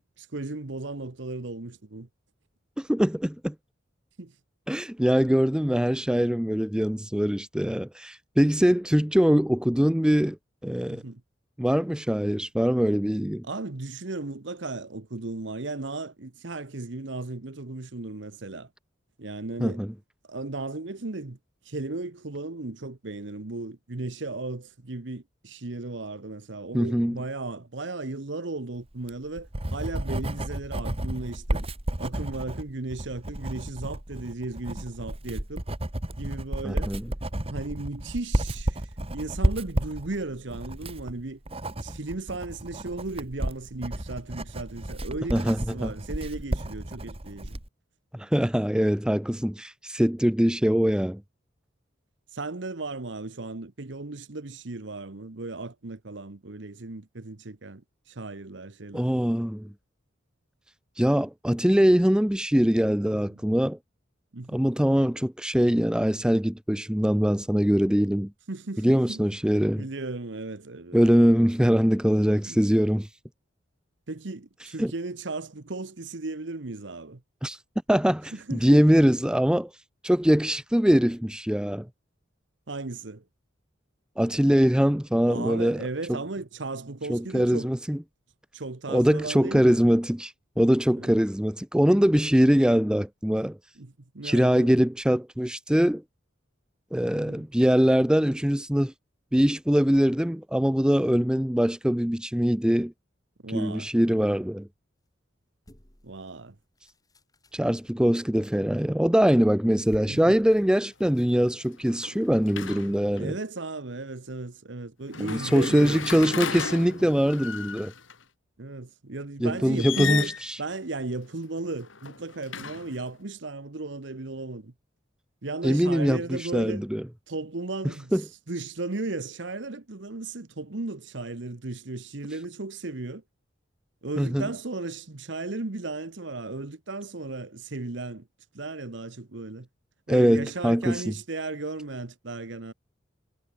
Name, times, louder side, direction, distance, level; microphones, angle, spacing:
voice 1, 0.2-2.1 4.2-4.3 10.9-11.2 13.4-18.7 19.2-19.8 20.3-21.4 21.7-31.7 32.0-35.6 36.2-37.0 37.5-41.4 41.8-47.6 52.3-57.8 58.1-59.1 63.1-63.4 64.3-64.6 68.5-69.2 69.8-71.0 72.5-72.6 74.1-77.2 78.3-78.8 82.7-83.2 85.3-87.7 88.5-89.9 91.0-91.2 93.8-94.7 97.1-97.4 103.4-103.9 106.0-106.6 110.1-110.4 113.2-116.0 118.6-124.7 125.4-126.8 127.3-128.1 128.5-133.2 134.0-138.3 138.5-139.7 140.1-142.7, right 3 dB, 65° right, 1.1 m, -35 dB
voice 2, 2.8-3.5 4.7-10.4 10.6-11.0 11.6-13.4 19.6-19.9 26.7-27.2 36.6-37.1 45.3-45.9 48.1-51.2 58.9-59.7 61.0-63.8 64.5-68.3 68.8-69.8 70.9-73.1 74.8-74.9 77.4-77.6 77.9-79.7 80.0-81.9 84.2-86.2 87.1-88.0 88.9-90.3 90.6-93.6 94.2-96.0 96.9-98.9 99.3-102.9 103.5-104.7 107.5-113.3 115.2-117.9 119.4-120.3 125.6-127.0 128.1-128.2 134.2-134.5 140.1-141.1, equal, 5° right, 0.6 m, -23 dB
Writing, 28.9-47.7, right 1 dB, 30° right, 2.1 m, -32 dB
sound 1, 105.6-107.7 109.2-109.4 109.7-113.3 113.9-114.0, equal, 20° left, 4.7 m, -54 dB
sound 2, 110.5-110.8 111.1-113.2 115.1-118.1 119.7-120.5 121.7-123.1, left 6 dB, 85° left, 3.1 m, -34 dB
head